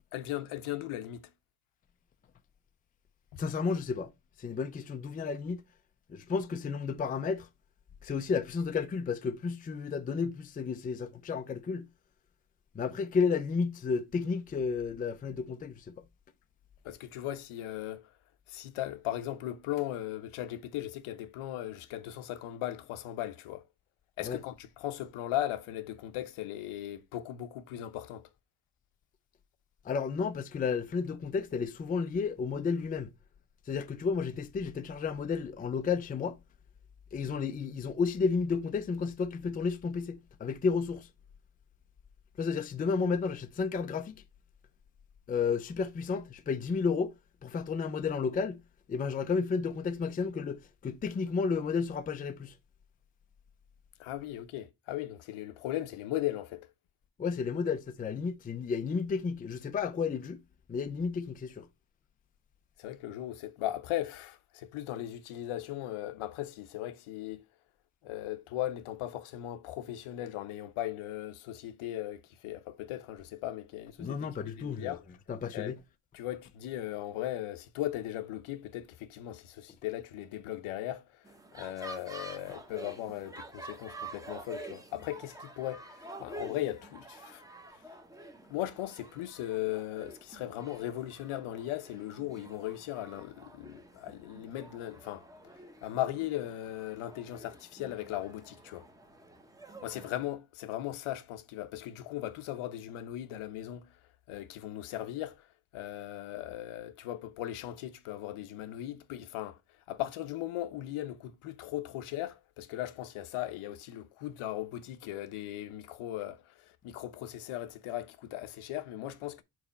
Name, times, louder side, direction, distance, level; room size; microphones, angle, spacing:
voice 1, 0.1-1.3 16.8-18.1 18.5-23.6 24.2-28.3 54.0-56.7 62.8-67.4 68.0-75.1 75.5-75.7 76.1-81.3 81.5-87.4 88.5-95.3 95.8-98.9 99.8-103.9 104.3-105.5 105.7-109.6 109.9-119.4, left 13 dB, 80° left, 0.9 m, -38 dB
voice 2, 3.4-4.1 4.4-5.6 6.1-7.5 8.0-11.9 12.7-16.0 24.2-24.4 29.8-33.1 33.7-36.4 37.1-41.1 42.4-44.1 45.3-47.1 47.4-48.6 48.9-52.5 57.2-60.4 60.7-61.7 74.0-74.9 75.3-75.8, left 5 dB, 20° left, 0.4 m, -32 dB
sound 1, 81.2-100.2, right 2 dB, 5° right, 0.7 m, -49 dB
5.0 x 4.1 x 5.3 m
cardioid pair, 140°, 49 cm